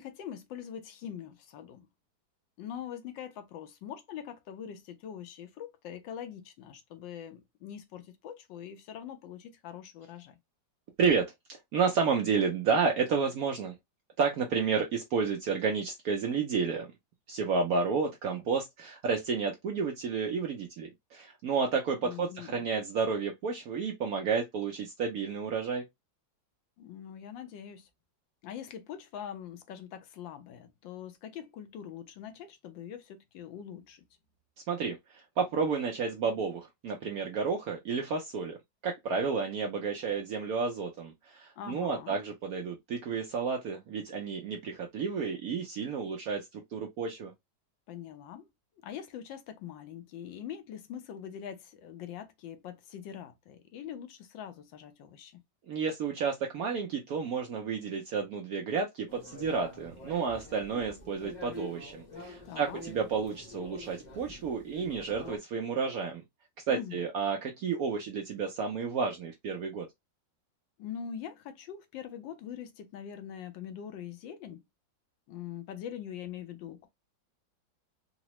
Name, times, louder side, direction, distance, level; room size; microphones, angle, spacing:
voice 1, 0.0-1.9 2.6-10.4 22.0-22.6 26.8-27.9 28.4-34.0 41.6-42.2 47.9-48.5 48.8-55.4 62.4-62.8 66.7-67.0 70.8-74.6 75.3-76.9, left 9 dB, 80° left, 1.4 m, -43 dB
voice 2, 11.0-13.8 14.2-16.9 17.3-25.9 34.7-38.6 38.8-47.3 55.7-66.2 66.6-69.9, right 5 dB, 70° right, 0.9 m, -31 dB
sound 1, 59.1-65.4, left 1 dB, 40° left, 0.6 m, -46 dB
3.8 x 2.0 x 2.9 m
omnidirectional pair, 2.0 m